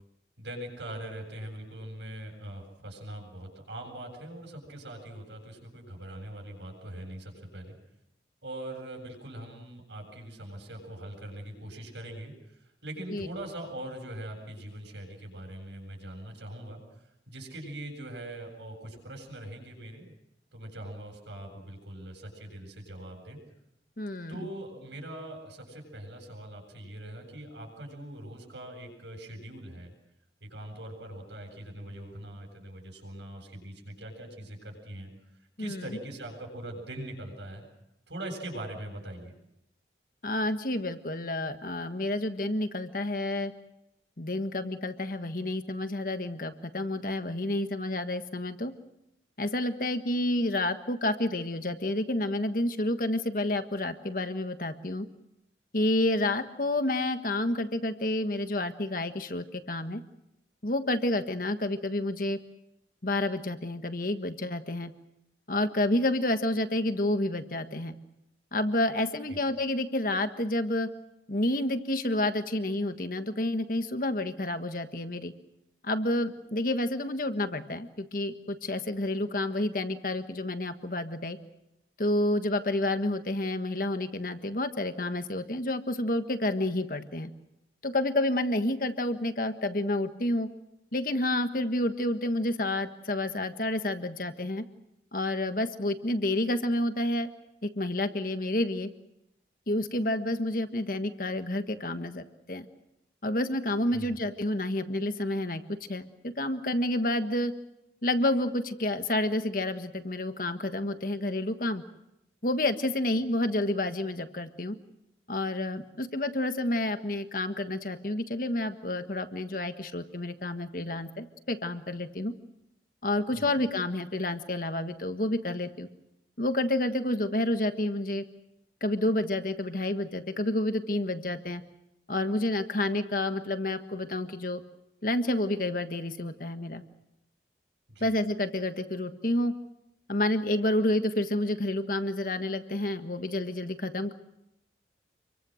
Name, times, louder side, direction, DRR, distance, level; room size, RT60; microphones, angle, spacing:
voice 1, 0.4-7.8 8.4-16.8 17.3-20.1 20.5-23.4 24.3-29.9 30.5-35.1 35.6-37.6 38.1-39.3 69.3-69.4 103.9-104.1 123.3-123.5 137.9-138.1, right 1 dB, 85° right, -2 dB, 7.3 m, -42 dB
voice 2, 24.0-24.5 35.6-36.0 40.2-43.5 44.2-48.7 49.4-55.1 55.7-60.0 60.6-62.4 63.0-64.9 65.5-67.9 68.5-70.9 71.3-75.3 75.8-81.4 82.0-87.3 87.8-90.5 90.9-94.6 95.1-97.3 97.6-98.9 99.7-102.6 103.2-105.6 105.9-107.5 108.0-111.8 112.4-114.8 115.3-122.3 123.0-125.9 126.4-128.2 128.8-131.6 132.1-134.6 135.0-136.8 138.0-139.5 140.1-144.1, left 1 dB, 50° left, 9 dB, 1.5 m, -29 dB
28.0 x 23.5 x 6.5 m, 0.86 s
head